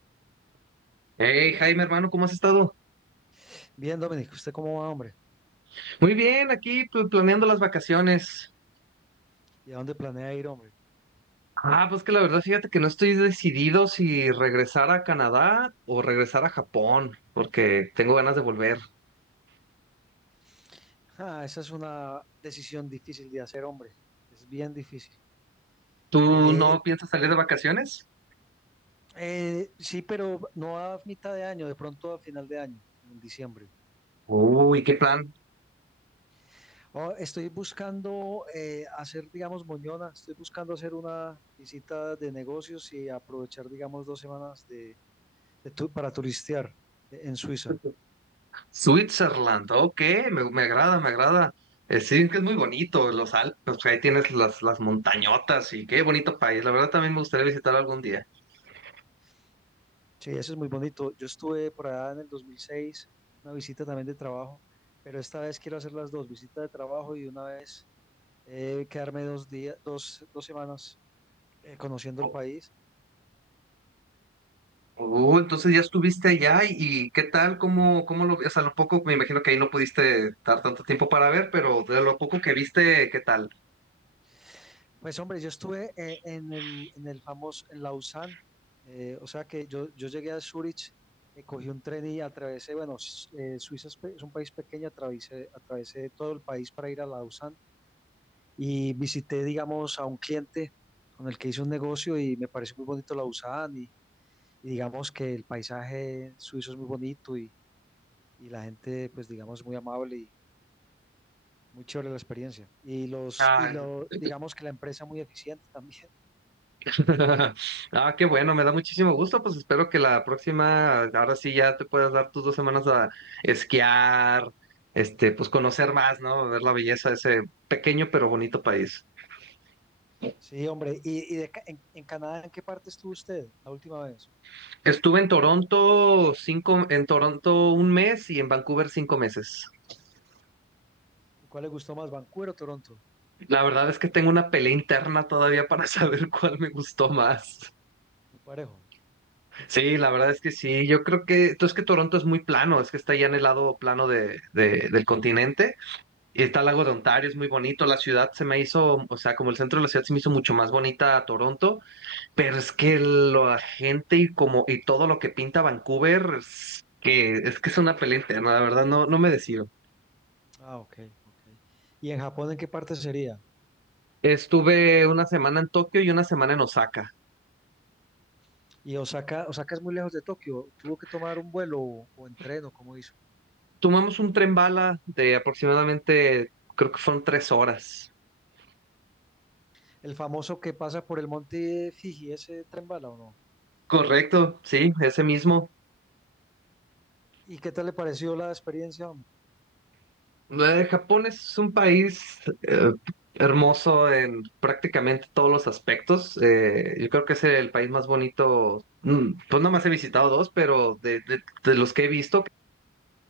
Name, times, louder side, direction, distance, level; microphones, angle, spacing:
voice 1, 1.2-2.7 5.7-8.5 11.6-18.9 26.1-28.0 34.3-35.3 48.5-51.5 51.9-58.2 58.8-58.9 72.2-72.3 75.0-83.5 86.5-86.8 113.4-113.8 114.1-114.2 116.9-124.5 125.0-129.0 130.2-130.3 134.5-139.7 143.5-147.7 149.5-156.0 156.3-169.7 174.2-177.1 183.8-186.5 186.8-188.1 193.9-195.7 200.5-203.0 203.4-212.5, right 3 dB, 60° right, 0.9 m, -22 dB
voice 2, 3.4-5.1 9.7-10.7 20.7-23.9 24.4-25.1 26.3-26.8 29.1-32.8 33.0-33.7 36.5-44.9 45.6-46.7 47.1-47.8 60.2-63.0 63.4-64.6 65.1-67.8 68.5-70.9 71.6-72.7 84.3-88.4 88.8-90.9 91.5-97.6 98.6-100.7 101.2-103.9 104.6-107.5 108.4-110.3 111.7-116.1 130.4-134.2 141.5-143.0 148.5-148.8 170.6-171.1 171.5-171.6 172.0-173.4 178.8-183.1 190.0-193.3 197.5-199.2, equal, ahead, 6.0 m, -36 dB
head